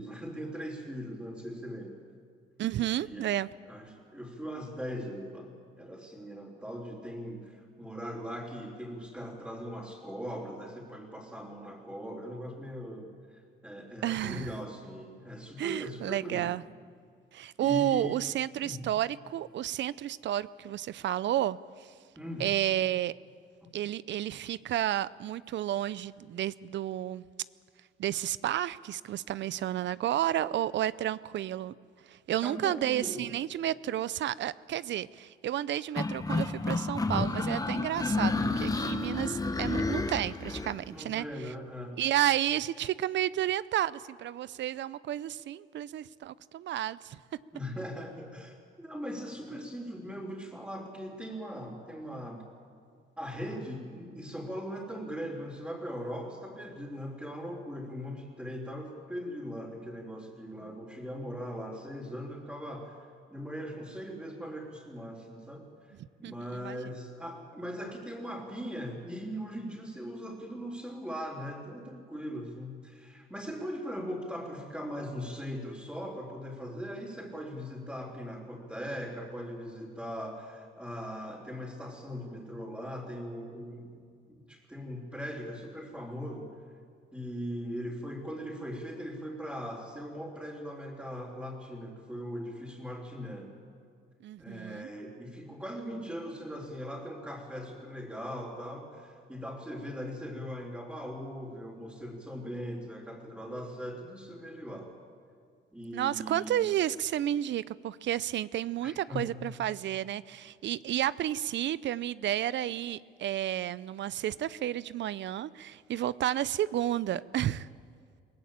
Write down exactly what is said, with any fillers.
Eu tenho três filhos, né? Não sei se você lembra. Uhum, E lembro. acho- eu fui umas dez vezes lá. Era assim, era um tal de tem um horário lá que tem os caras trazem umas cobras, aí você pode passar a mão na cobra. É um negócio meio é, é, é legal assim. É super é super bonito. Legal. O, o E centro histórico, o centro histórico que você falou, uhum, é, ele, ele fica muito longe de- do, desses parques que você está mencionando agora, ou, ou é tranquilo? Eu é um nunca andei assim, pouco. nem de metrô, sa- eh, quer dizer, eu andei de metrô quando eu fui para São Paulo, mas é até engraçado, porque aqui em Minas é mu- não tem praticamente, Não né? tem, né? É. E aí a gente fica meio desorientado, assim, para vocês é uma coisa simples, eles estão acostumados. Não, mas é super simples mesmo, vou te falar, porque tem uma, tem uma, a rede em São Paulo não é tão grande, mas você vai para a Europa, você está perdido, né? Porque é uma loucura, que um monte de trem e tal, eu fico perdido lá, naquele negócio de ir lá. Eu cheguei a morar lá há seis anos, eu ficava, demorei acho que uns seis meses para me acostumar, assim, sabe? Imagina. Mas, a- mas aqui tem um mapinha e hoje em dia você usa tudo no celular, né? Então é tranquilo, assim. Mas você pode, por exemplo, optar por ficar mais no centro só para poder fazer. Aí você pode visitar a Pinacoteca, pode visitar. Ah, tem uma estação de metrô lá, tem um, um- tipo, tem um prédio que é super famoso. E ele foi, quando ele foi feito, ele foi para ser o maior prédio da América Latina, que foi o edifício Martinelli. Uhum. É, e ficou quase vinte anos sendo assim. E lá tem um café super legal, tal. E dá para você ver, dali você vê o Anhangabaú, vê o Mosteiro de São Bento, vê a Catedral da Sé, tudo isso você vê de lá. Nossa, quantos E dias que você me indica? Porque assim, tem muita coisa para fazer, né? E, e a princípio, a minha ideia era ir é, numa sexta-feira de manhã e voltar na segunda.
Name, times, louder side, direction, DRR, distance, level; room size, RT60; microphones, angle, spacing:
voice 1, 0.0-2.0 2.7-3.4 3.7-16.5 17.6-18.2 18.6-18.9 22.2-22.5 32.4-33.2 40.9-42.0 47.5-52.4 53.2-63.0 63.3-65.7 66.2-84.0 84.3-86.5 87.1-93.6 94.4-104.9 105.7-106.7 108.8-109.5, equal, 5° right, -7 dB, 3.9 m, -40 dB
voice 2, 2.6-3.5 14.0-14.5 15.6-16.6 17.3-21.6 22.4-23.1 23.7-27.2 28.0-31.7 32.1-41.2 42.0-47.2 66.2-66.8 94.2-94.9 105.9-117.7, right 12 dB, 65° right, 19 dB, 0.6 m, -31 dB
sound 1, 36.0-40.8, left 3 dB, 20° left, 1.3 m, -30 dB
22.5 x 18.0 x 8.8 m, 2.2 s
cardioid pair, 90°, 20 cm